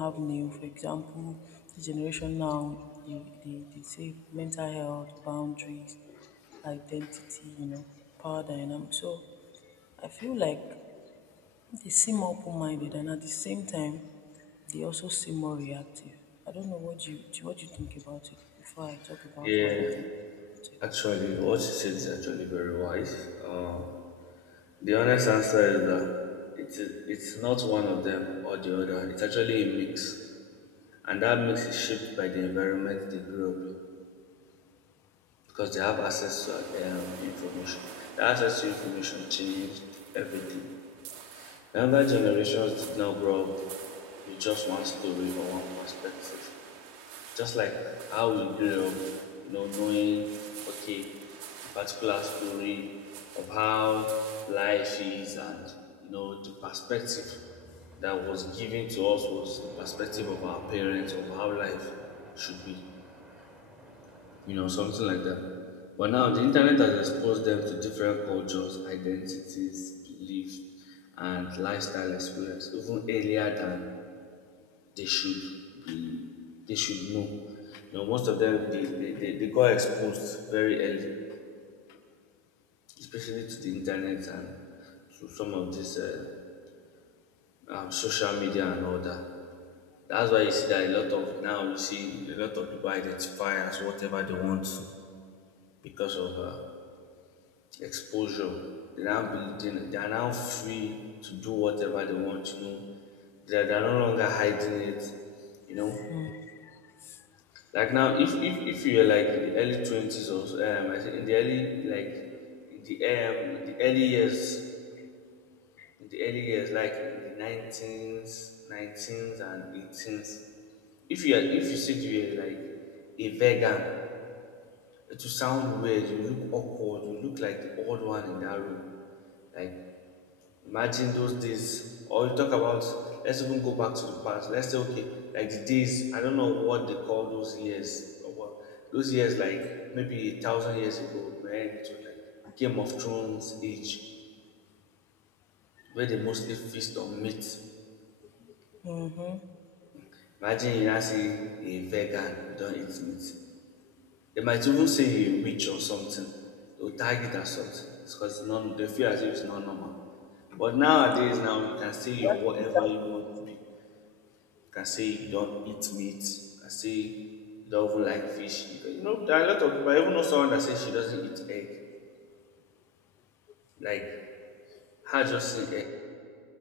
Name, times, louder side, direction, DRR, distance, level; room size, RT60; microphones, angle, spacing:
voice 1, 0.0-1.4 1.8-2.8 3.0-7.8 8.2-9.2 10.0-10.7 11.8-14.0 14.7-16.1 16.5-19.8 105.7-107.2 115.8-115.9 142.4-142.5 148.8-149.4 162.2-162.4 162.7-162.9, left 9 dB, 30° left, 15 dB, 0.8 m, -35 dB
voice 2, 18.8-20.0 20.8-23.9 24.8-26.1 26.6-30.1 31.0-33.7 35.5-39.8 40.1-40.7 41.3-43.6 44.3-46.5 47.3-49.1 49.4-50.3 50.6-51.1 51.7-52.9 53.3-54.1 54.4-55.7 56.0-57.4 58.0-61.9 62.4-62.8 64.5-65.4 66.0-73.8 75.0-76.2 76.7-77.3 77.7-81.1 83.0-84.5 84.8-84.9 85.2-86.3 87.7-89.2 90.1-94.9 95.8-96.6 97.7-98.6 99.0-101.0 101.2-102.8 103.5-105.1 105.7-106.0 107.7-112.1 112.7-114.6 116.0-120.4 121.1-122.6 123.2-123.9 125.1-128.8 129.5-129.7 130.6-132.9 133.2-135.1 135.3-138.5 138.9-139.6 139.9-142.1 142.6-144.0 145.9-147.6 149.9-153.3 154.4-156.3 156.8-159.9 160.5-163.6 164.7-167.1 167.7-171.7 173.8-174.1 175.0-175.8, left 8 dB, 50° left, 6 dB, 1.6 m, -29 dB
sound 1, 36.4-54.7, right 7 dB, 55° right, 3.2 m, -47 dB
sound 2, 57.1-64.9, right 1 dB, 10° right, 5.3 m, -48 dB
22.5 x 15.0 x 8.5 m, 2.2 s
supercardioid pair, 125°, 8 cm